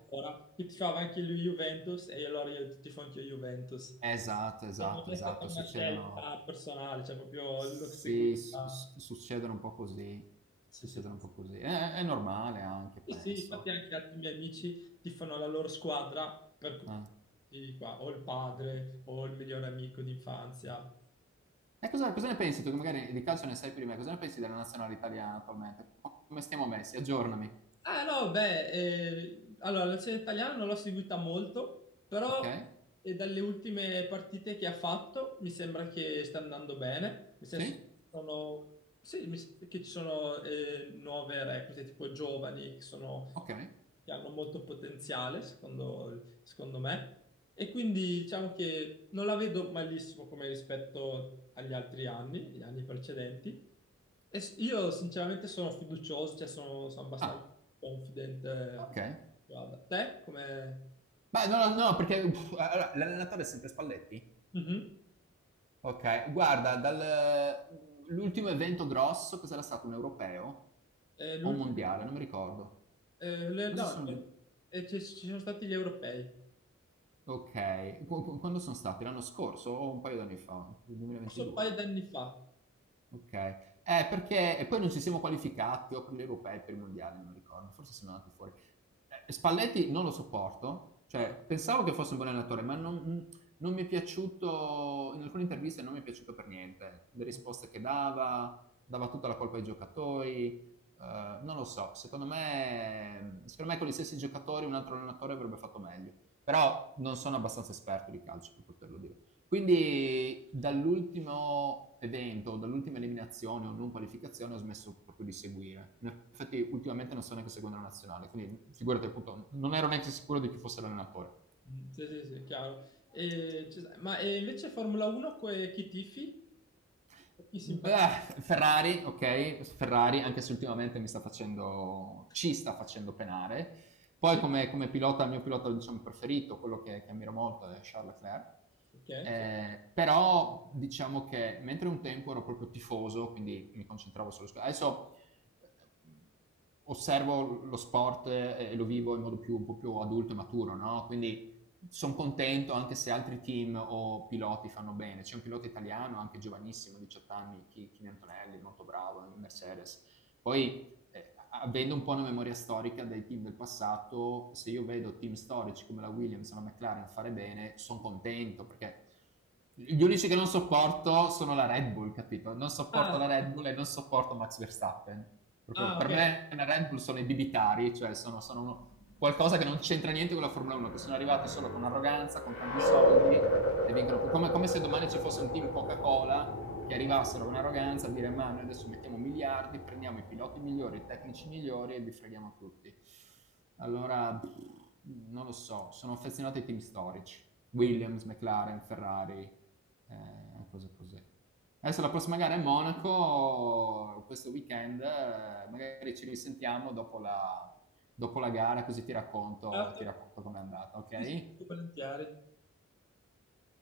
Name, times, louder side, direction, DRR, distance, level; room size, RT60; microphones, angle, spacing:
voice 1, 0.1-3.9 4.8-8.8 10.8-11.1 13.1-16.3 16.6-16.9 17.5-20.9 27.8-31.7 32.1-32.5 33.0-37.8 38.1-38.7 39.0-39.5 39.7-43.3 44.1-46.2 46.6-47.0 47.6-53.6 54.3-57.4 57.8-58.9 59.5-60.8 64.5-64.9 71.2-71.6 73.2-74.3 74.7-76.3 81.3-82.3 91.2-91.3 97.3-97.4 121.6-126.3 127.5-127.8 134.3-134.4 139.1-139.3 172.9-173.2 175.7-176.2 182.8-183.0 187.0-187.1 197.8-197.9 209.7-210.1 211.2-211.4 211.7-212.3, left 1 dB, 20° left, 6 dB, 1.0 m, -38 dB
voice 2, 4.0-6.2 7.6-7.7 8.1-10.2 10.8-13.6 16.9-17.1 21.8-25.8 26.3-27.5 32.4-32.6 37.6-37.7 43.4-43.7 57.2-57.4 58.8-59.2 61.3-64.2 65.8-70.5 71.4-72.7 73.7-74.2 77.3-81.6 83.1-83.6 83.9-88.5 89.1-90.8 91.1-93.2 93.6-98.5 98.9-100.5 101.0-106.1 106.5-108.4 108.8-109.1 109.5-114.9 115.2-121.3 127.1-127.2 127.7-133.7 134.2-138.5 139.2-145.0 146.1-146.2 146.9-151.4 151.9-160.0 160.5-160.8 161.1-161.3 161.5-168.9 169.8-175.3 175.7-178.8 179.2-183.4 183.9-186.5 186.9-192.7 193.1-193.2 193.8-197.4 197.7-199.5 200.1-201.2 201.8-207.7 208.2-211.4, right 4 dB, 35° right, 9 dB, 0.6 m, -35 dB
sound 1, 180.1-191.6, equal, 80° left, 3.9 m, -32 dB
12.5 x 9.3 x 3.3 m, 0.70 s
head